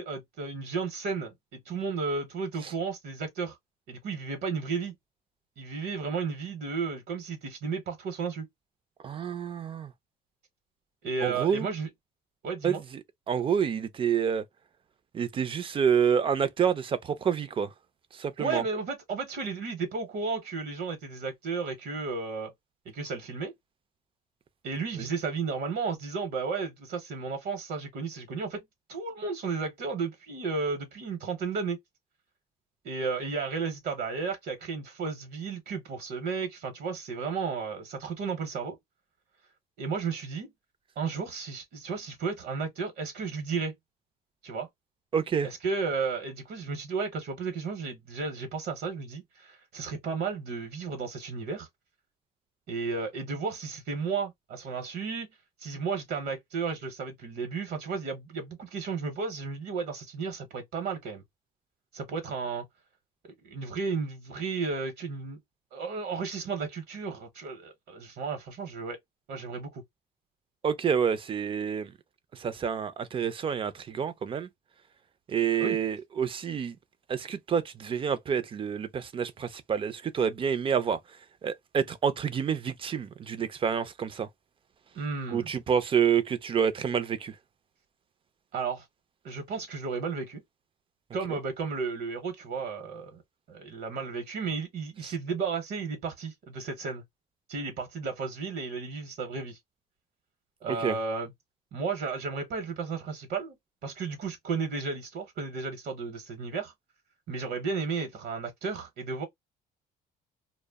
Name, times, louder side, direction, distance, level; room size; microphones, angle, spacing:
voice 1, 0.0-3.6 3.9-4.9 5.6-8.5 11.0-11.9 12.4-12.8 18.4-22.5 22.9-23.5 24.6-28.6 28.9-31.8 32.8-38.8 39.8-40.5 41.0-43.7 44.4-44.7 45.4-51.7 52.7-55.3 55.6-61.2 61.9-62.6 63.4-65.4 65.7-69.0 69.3-69.8 75.6-75.8 84.9-85.5 88.5-88.8 89.2-90.4 91.1-93.2 93.5-97.0 97.5-99.6 100.6-101.3 101.7-103.5 103.8-106.7 107.3-109.2, right 4 dB, 65° right, 0.8 m, -33 dB
voice 2, 9.0-9.9 11.2-11.7 12.6-12.8 13.3-14.4 15.1-17.7 18.1-18.6 25.0-25.1 45.1-45.5 70.6-71.9 72.3-74.5 75.3-76.8 77.1-81.0 81.4-84.3 85.3-87.3 95.0-95.1 100.7-101.0, right 7 dB, 30° right, 0.4 m, -28 dB
2.1 x 2.0 x 3.4 m
cardioid pair, 110°, 17 cm